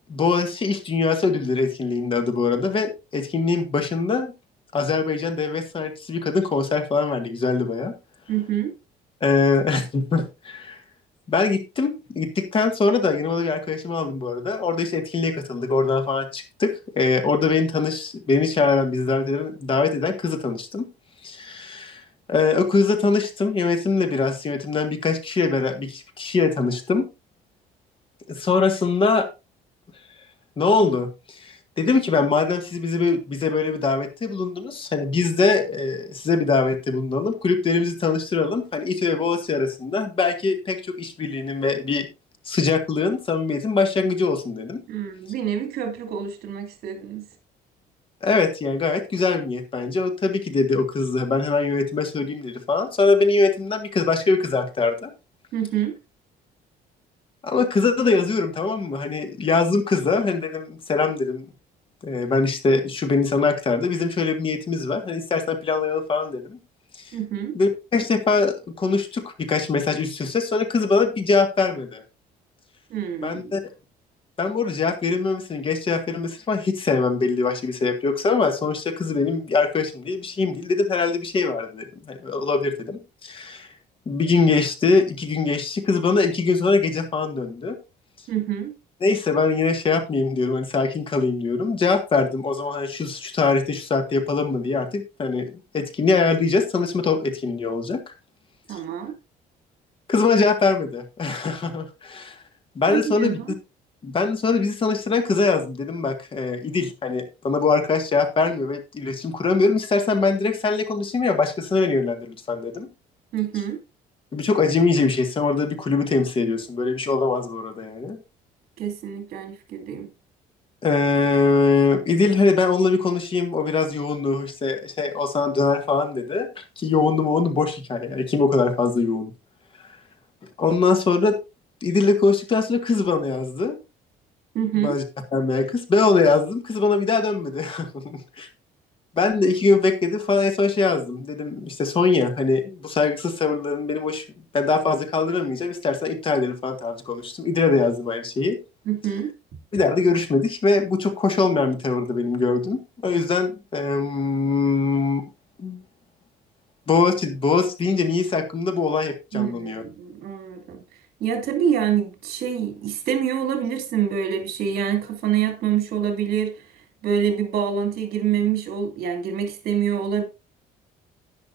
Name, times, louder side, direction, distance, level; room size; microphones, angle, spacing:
voice 1, 0.1-4.3 4.7-7.9 9.2-10.8 11.3-20.9 21.2-22.0 22.3-27.1 28.3-29.3 30.6-42.1 42.5-44.8 48.2-55.1 57.4-61.5 62.0-66.6 67.1-67.2 67.5-72.0 73.2-73.6 74.4-83.7 84.1-87.8 89.0-98.1 98.7-98.8 100.1-102.4 102.8-103.4 104.0-112.9 114.3-118.2 120.8-129.3 130.6-131.4 131.8-133.8 134.7-135.0 135.3-138.5 139.2-144.2 144.5-148.6 149.7-155.2 155.6-155.8 156.9-159.8, left 4 dB, 30° left, 1.9 m, -22 dB
voice 2, 8.3-8.7 44.9-47.2 55.5-56.0 67.1-67.6 72.9-73.5 88.3-88.7 98.7-99.1 102.9-103.5 113.3-113.8 118.8-120.1 134.5-134.9 148.9-149.3 159.3-160.8 161.2-166.5 167.0-170.2, right 9 dB, 65° right, 2.7 m, -26 dB
11.0 x 10.5 x 2.7 m
cardioid pair, 140°, 16 cm